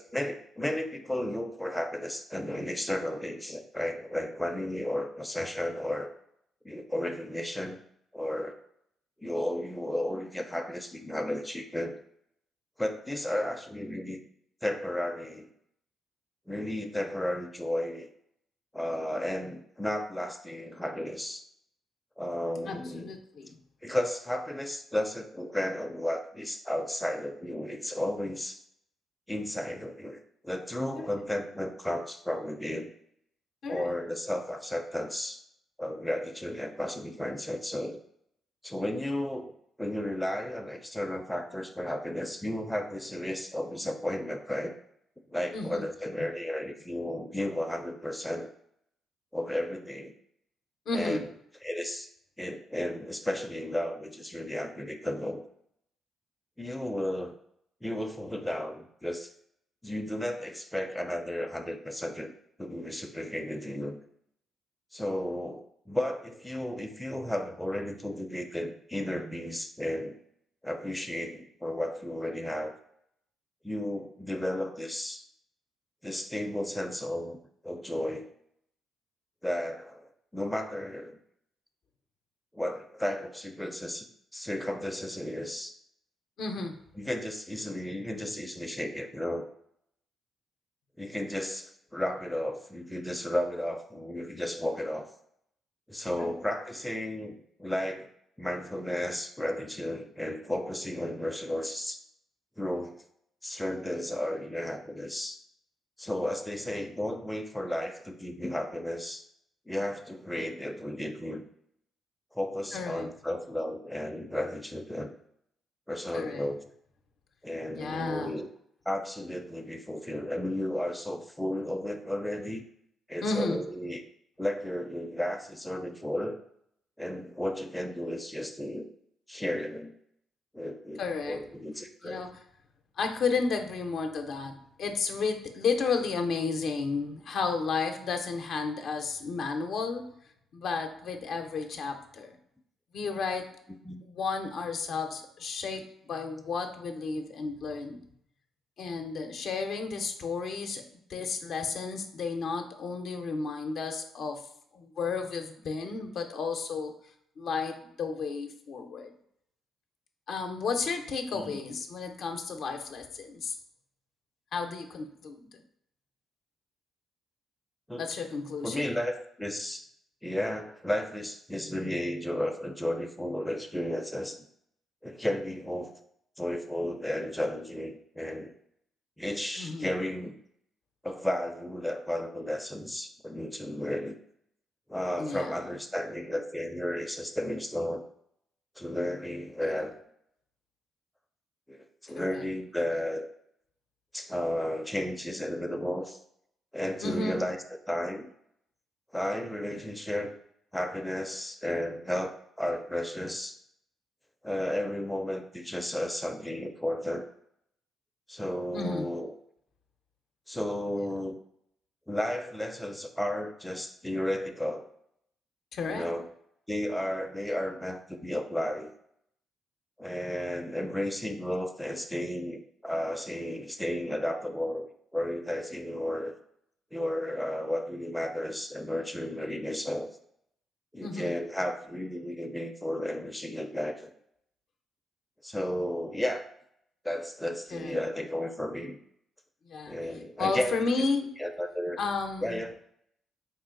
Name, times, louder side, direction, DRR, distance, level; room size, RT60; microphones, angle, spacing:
voice 1, 0.0-6.1 6.6-7.8 8.1-8.6 9.2-12.0 12.8-14.2 14.6-15.5 16.5-18.1 18.7-21.4 22.2-23.1 23.8-28.6 29.3-30.2 30.4-32.9 33.7-35.4 35.8-38.0 38.6-39.5 39.8-44.7 45.3-48.5 49.3-50.1 50.9-51.3 51.6-52.1 52.4-55.4 56.6-57.3 57.8-59.3 59.8-62.3 62.6-64.0 64.9-70.2 70.6-72.7 73.6-75.3 76.0-78.3 79.4-81.2 82.5-84.1 84.3-85.7 87.0-89.5 91.0-95.1 95.9-98.1 98.4-102.0 102.6-103.0 103.4-105.4 106.0-109.2 109.7-111.4 112.3-115.1 115.9-116.6 117.4-118.5 118.9-122.6 123.1-124.0 124.4-126.4 127.0-128.9 129.3-129.9 130.5-132.2 143.8-144.0 161.3-161.6 167.9-168.1 168.6-169.9 170.2-174.4 175.0-175.9 176.4-178.5 179.2-180.3 181.0-184.2 184.9-188.0 188.8-189.9 191.7-193.3 194.1-196.2 196.7-198.3 199.1-200.4 200.7-203.6 204.4-207.3 208.3-209.4 210.5-211.4 212.1-214.9 215.9-216.3 216.7-218.9 220.0-226.3 226.9-230.1 230.9-234.1 235.4-236.4 237.0-239.0 239.9-241.1 241.4-242.0 242.4-242.8, left 1 dB, 5° left, 4 dB, 0.4 m, -33 dB
voice 2, 22.7-23.6 31.0-31.1 33.6-33.9 45.5-45.9 50.9-51.3 86.4-86.8 96.1-96.3 112.7-113.1 116.1-116.5 117.7-118.4 123.2-123.6 131.0-131.4 132.0-132.3 133.0-140.0 140.5-142.4 142.9-143.5 144.0-148.0 148.8-150.8 151.1-154.5 154.7-156.9 157.4-159.1 160.3-163.5 164.5-165.6 168.0-168.9 179.6-179.9 185.2-185.5 192.1-192.4 197.0-197.4 199.7-199.9 208.7-209.1 215.7-216.1 231.0-231.3 237.7-238.0 239.7-240.0 240.4-241.3 242.0-242.6, left 4 dB, 65° left, 5 dB, 0.6 m, -32 dB
4.1 x 2.3 x 3.7 m, 0.72 s
cardioid pair, 90°, 0 cm